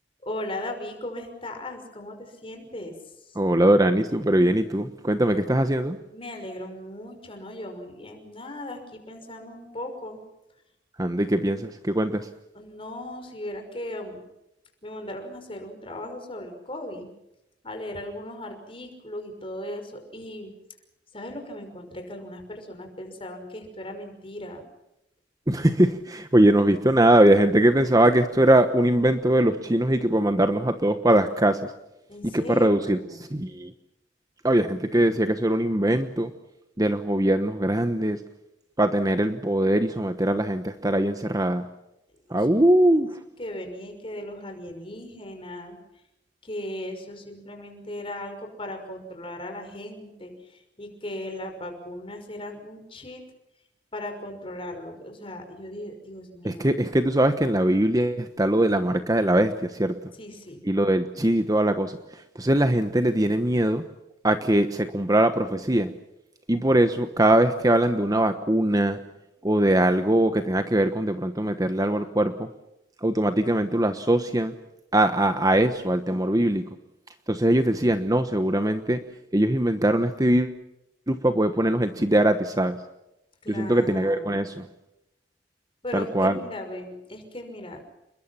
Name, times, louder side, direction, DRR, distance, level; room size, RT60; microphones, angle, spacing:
voice 1, 0.2-3.4 6.1-10.2 12.5-14.2 14.8-17.1 17.6-20.5 21.1-24.6 32.1-33.2 42.3-42.5 43.4-45.8 46.4-53.2 53.9-56.7 60.2-60.6 83.4-84.4 85.8-87.8, left 1 dB, 30° left, 5 dB, 5.6 m, -37 dB
voice 2, 3.4-6.0 11.0-12.3 25.5-31.7 32.3-33.7 34.4-36.3 36.8-38.2 38.8-41.7 42.3-43.1 56.4-60.0 60.7-62.0 62.4-63.8 64.2-65.9 66.5-69.0 69.4-72.5 73.0-74.5 74.9-76.6 77.3-79.0 79.3-80.6 81.1-82.8 83.6-84.6 85.9-86.4, right 1 dB, 20° right, 9 dB, 1.1 m, -21 dB
29.5 x 22.0 x 5.8 m, 0.88 s
head